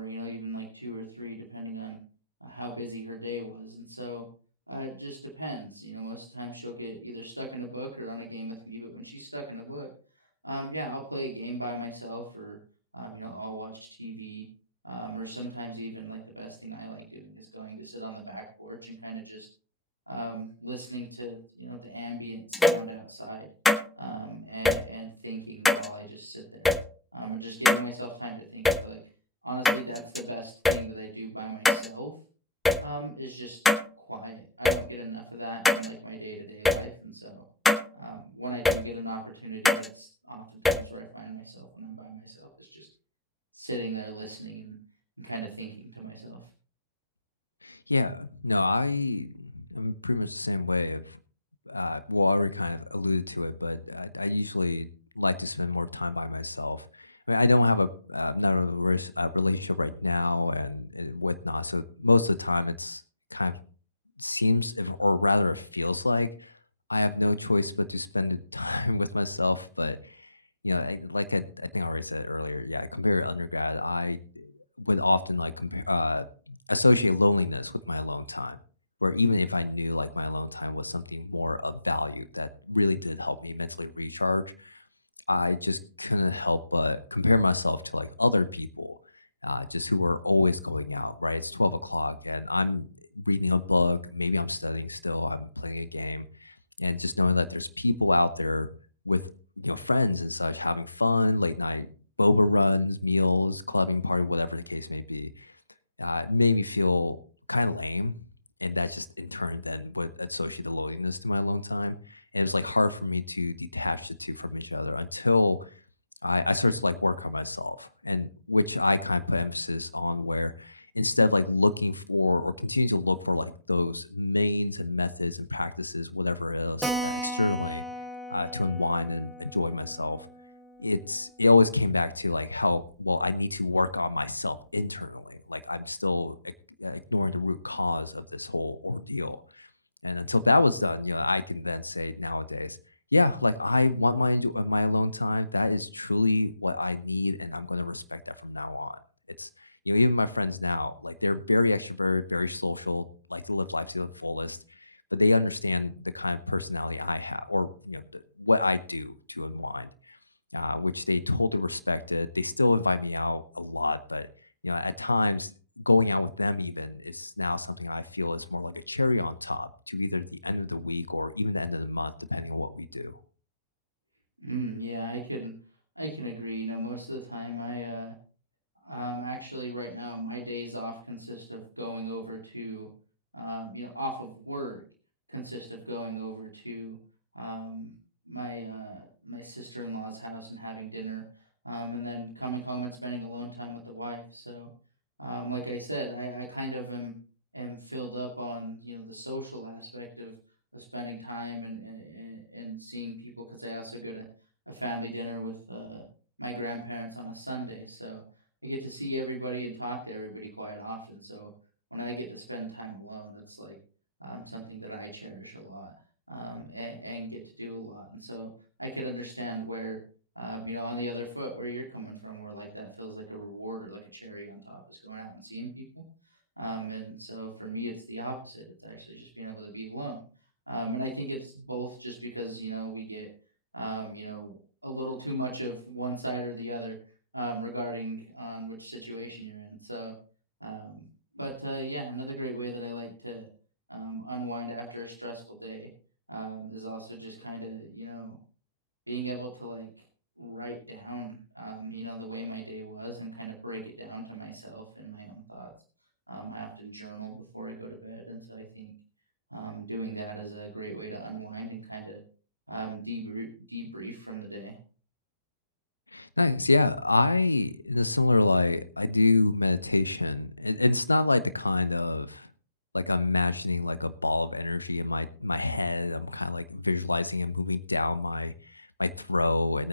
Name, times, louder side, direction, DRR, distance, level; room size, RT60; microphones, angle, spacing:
voice 1, 0.0-2.0 2.4-4.2 4.7-9.9 10.2-12.6 12.9-14.4 14.8-19.5 20.1-23.5 24.0-26.7 27.1-29.0 29.4-32.1 32.8-33.6 34.0-37.4 37.9-42.9 43.5-44.7 45.2-46.5 174.4-175.5 176.0-178.1 178.8-182.9 183.3-184.8 185.3-187.0 187.3-187.9 188.2-194.7 195.2-197.1 197.5-200.3 200.7-204.2 204.7-206.0 206.4-208.2 208.6-211.5 211.9-213.8 214.2-215.9 216.3-218.5 218.8-220.0 220.4-226.0 226.3-230.2 230.7-233.3 233.7-234.6 234.8-237.0 237.3-240.1 240.6-241.0 241.3-243.5 243.9-245.9 246.3-248.4 249.1-249.9 250.4-255.7 256.3-258.9 259.5-262.2 262.7-264.8, right 1 dB, 85° right, 1 dB, 2.4 m, -38 dB
sound 1, 22.5-22.8 23.7-23.8 24.7-24.8 25.7-25.9 26.7-26.8 27.7-27.8 28.7-28.8 29.7-30.2 30.7-30.8 31.7-31.9 32.7-32.8 33.7-33.8 34.7-34.8 35.7-35.9 36.7-36.8 37.7-37.8 38.7-38.8 39.7-39.9 40.7-40.8, left 2 dB, 10° left, 1.3 m, -21 dB
voice 2, 47.6-51.2 51.7-54.9 55.2-63.0 63.3-63.6 64.2-66.5 66.9-70.3 70.6-74.5 74.9-78.6 79.0-84.8 85.3-89.0 89.4-92.9 93.2-98.7 99.1-99.3 99.6-101.9 102.2-105.5 106.0-107.2 107.5-108.1 108.6-115.7 116.2-127.8 128.3-130.3 130.8-136.3 136.8-139.7 140.0-142.8 143.1-149.0 149.4-160.2 160.5-164.3 164.6-165.5 165.8-173.2 266.1-272.5 272.9-279.9, left 2 dB, 80° left, 16 dB, 0.8 m, -27 dB
Keyboard (musical), 126.8-131.9 132.1-132.2 132.5-132.6 132.9-133.0 133.6-133.9, right 1 dB, 10° right, 2.0 m, -37 dB
20.5 x 9.1 x 3.1 m, 0.39 s
figure-of-eight pair, 90°, 0 cm